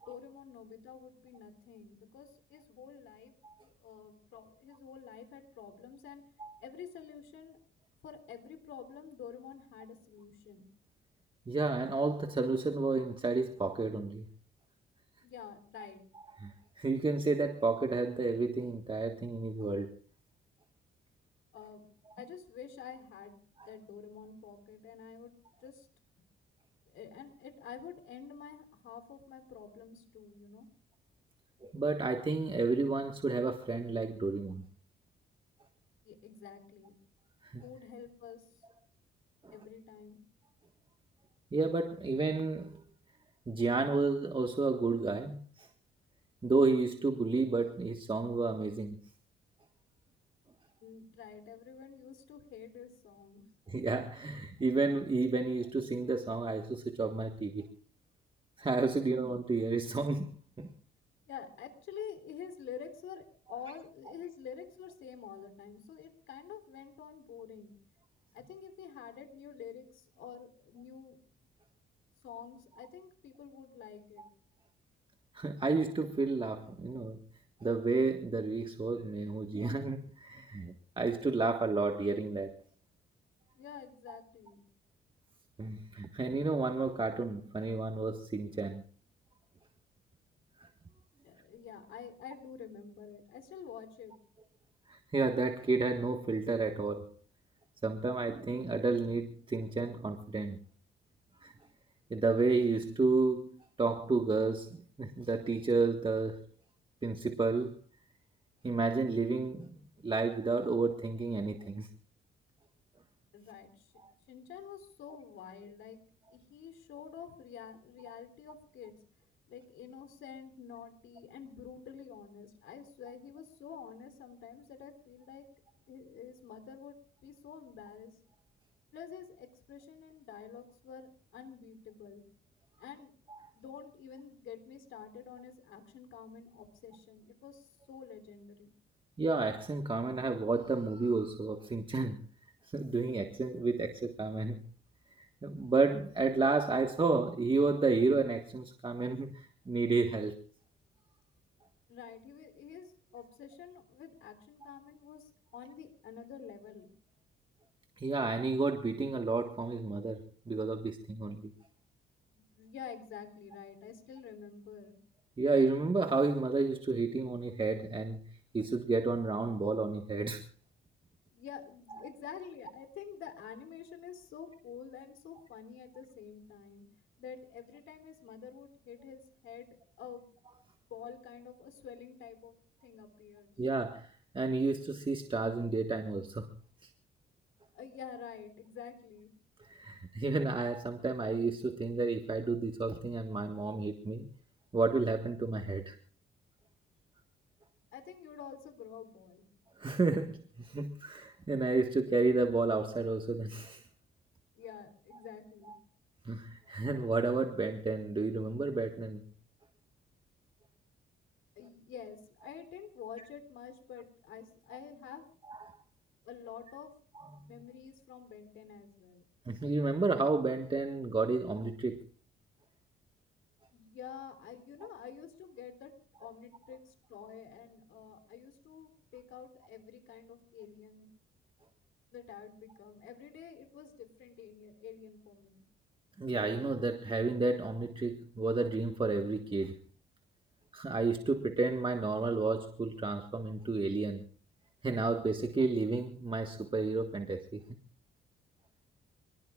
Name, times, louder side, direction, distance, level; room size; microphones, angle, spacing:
voice 1, 0.1-3.3 3.6-6.2 6.6-7.6 8.0-10.7 15.2-16.0 21.5-21.9 22.2-23.3 23.7-25.3 25.6-25.9 26.9-30.7 36.0-37.0 37.6-38.6 39.5-40.2 50.8-53.4 59.0-59.3 61.3-67.7 68.3-71.2 72.2-74.3 83.5-84.6 91.2-94.2 113.3-113.9 114.3-116.0 116.3-118.9 119.5-125.4 125.9-127.0 127.2-128.2 128.9-132.2 132.8-133.1 133.5-138.7 151.9-156.9 162.3-165.0 171.3-176.9 177.2-179.7 180.0-180.2 180.9-182.5 182.8-183.5 187.7-189.3 197.9-199.5 204.5-205.8 211.5-215.2 216.2-216.9 217.5-219.2 223.7-225.9 226.2-231.1 232.1-235.6, left 8 dB, 85° left, 3.3 m, -48 dB
voice 2, 11.5-14.3 16.4-19.9 31.6-34.6 37.4-37.6 39.4-39.5 41.5-42.8 43.5-45.7 46.4-49.0 53.7-57.7 58.6-60.3 60.6-60.7 75.3-77.2 77.6-82.6 85.6-88.8 90.6-90.7 94.9-97.1 97.8-100.6 101.4-101.5 102.1-106.4 107.0-107.8 108.6-111.9 114.0-114.1 139.2-142.2 142.6-144.6 145.2-150.4 158.0-161.5 165.4-168.2 168.5-170.5 183.6-186.5 186.8-186.9 189.6-194.3 194.7-196.0 199.8-203.9 206.2-209.2 215.5-215.7 219.4-222.0 236.2-239.8 240.7-244.2 244.8-247.6, right 3 dB, 25° right, 1.5 m, -31 dB
27.5 x 20.0 x 2.4 m
cardioid pair, 90°, 20 cm